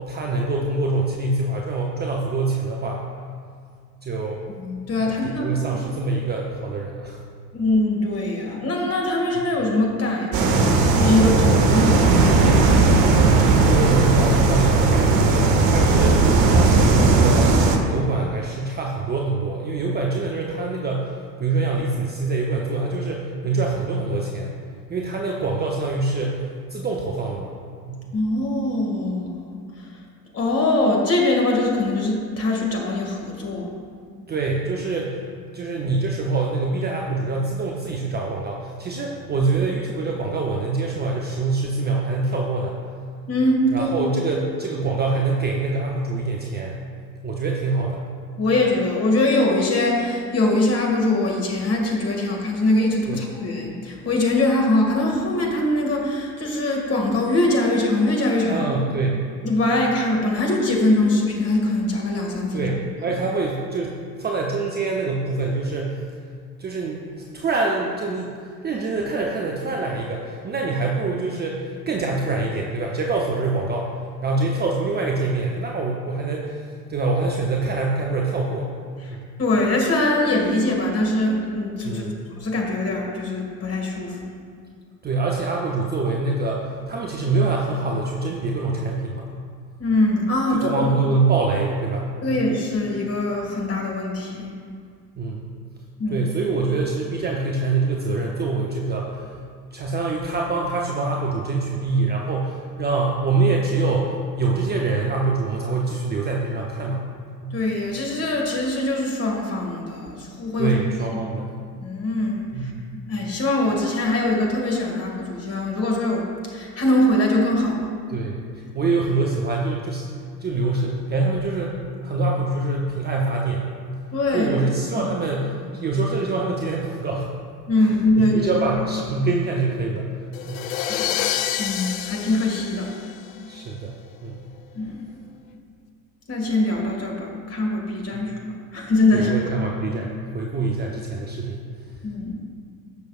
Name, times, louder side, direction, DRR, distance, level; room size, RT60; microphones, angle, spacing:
voice 1, 0.1-3.0 4.0-4.4 5.0-7.2 13.6-17.5 17.8-24.5 24.9-27.5 27.8-28.1 34.3-35.2 35.5-42.8 43.7-46.8 47.2-48.0 53.1-53.2 58.5-59.2 62.5-66.0 66.6-78.7 79.1-79.3 81.8-82.3 85.0-89.3 90.5-92.5 95.2-95.5 96.1-99.4 99.7-107.0 107.4-107.6 110.6-111.5 112.5-113.1 118.1-120.1 120.4-123.7 124.3-125.5 125.8-127.3 127.8-127.9 128.2-130.8 133.5-133.9 134.2-134.5 138.1-138.2 139.1-141.7, right 3 dB, 20° right, -1 dB, 0.7 m, -25 dB
voice 2, 4.6-5.5 7.5-12.5 28.1-29.4 29.8-29.9 30.3-33.7 43.3-44.0 48.4-58.7 59.4-62.7 79.4-84.2 89.8-90.9 92.2-94.5 96.0-96.2 107.5-110.7 111.8-112.7 113.1-117.9 124.1-124.5 124.9-125.1 127.7-128.5 130.9-131.2 131.6-132.9 134.7-135.2 136.3-139.3 142.0-142.4, left 2 dB, 30° left, -1 dB, 2.1 m, -22 dB
sound 1, 10.3-17.8, right 3 dB, 45° right, 1.1 m, -16 dB
sound 2, 130.3-133.6, left 10 dB, 55° left, 0.6 m, -28 dB
16.0 x 6.5 x 2.4 m, 2.1 s
figure-of-eight pair, 75°, 50 cm